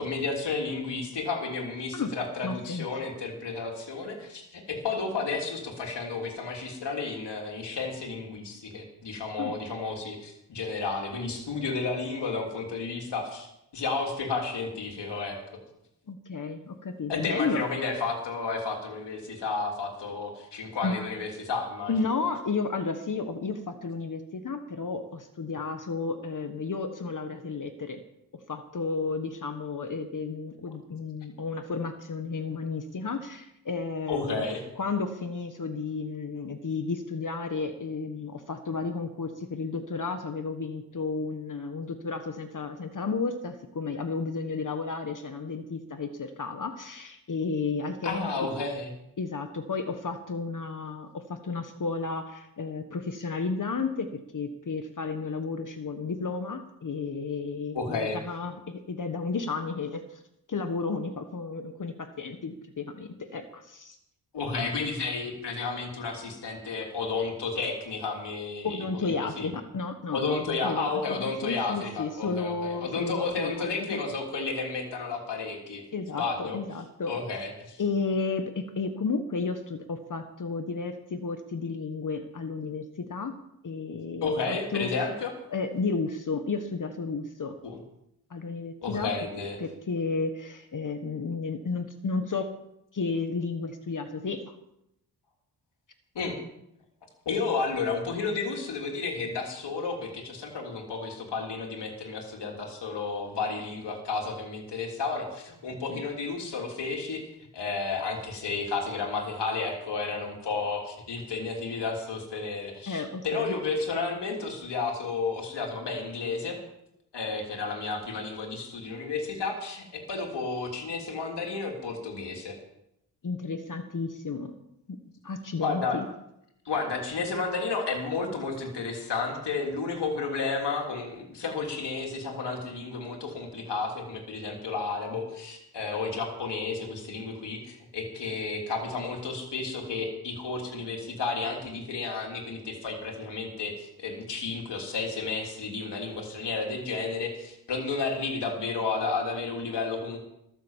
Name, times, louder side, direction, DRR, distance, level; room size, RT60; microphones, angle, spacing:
voice 1, 0.0-15.4 17.1-21.9 34.1-34.6 48.0-48.9 57.7-58.2 64.3-69.5 70.1-75.8 76.1-76.6 77.1-77.8 84.2-85.3 87.6-87.8 88.8-89.6 96.1-96.4 97.2-116.6 117.1-122.6 125.6-126.0 126.6-150.2, left 4 dB, 90° left, 1 dB, 3.4 m, -32 dB
voice 2, 2.4-2.9 9.4-9.5 16.1-17.6 20.8-20.9 21.9-28.0 28.5-34.5 34.8-48.3 49.2-60.2 60.5-64.0 68.6-74.0 75.9-77.5 77.8-83.3 83.6-84.9 85.5-87.5 88.3-89.1 89.6-92.5 92.9-94.5 105.9-106.0 112.9-113.5 123.2-124.5 124.9-125.0 125.2-126.1, left 4 dB, 50° left, 7 dB, 1.4 m, -32 dB
21.0 x 7.7 x 7.4 m, 0.80 s
cardioid pair, 90°, 40 cm